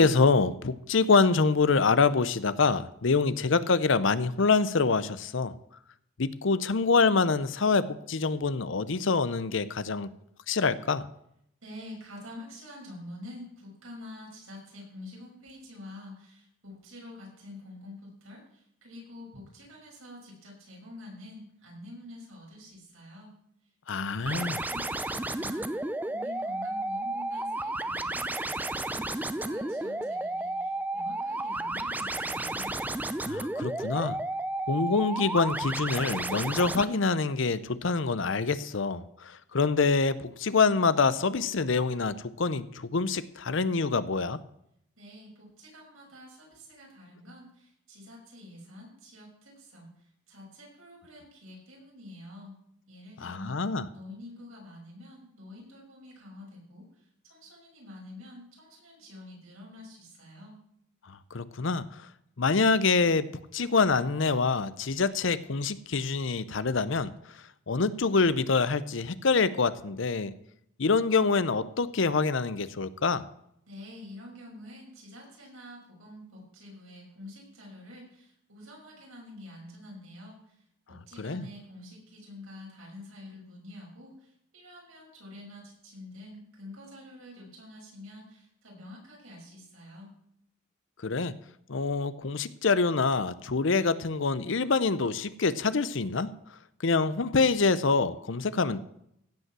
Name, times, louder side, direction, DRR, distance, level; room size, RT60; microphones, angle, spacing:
voice 1, 0.0-5.5 6.2-10.1 10.5-11.0 23.9-24.6 33.3-34.2 34.7-44.4 53.2-53.9 61.1-61.8 62.4-63.2 63.5-67.1 67.7-70.3 70.8-73.2 81.2-81.5 91.0-91.3 91.7-96.3 96.8-98.8, left 4 dB, 60° left, 15 dB, 0.7 m, -26 dB
voice 2, 11.6-23.3 23.9-32.7 45.0-49.9 50.3-52.5 52.9-60.6 73.7-80.6 80.9-90.1, left 1 dB, 90° right, -3 dB, 6.5 m, -47 dB
sound 1, 24.3-36.8, right 2 dB, 10° right, 0.4 m, -32 dB
16.0 x 5.5 x 7.5 m, 0.74 s
head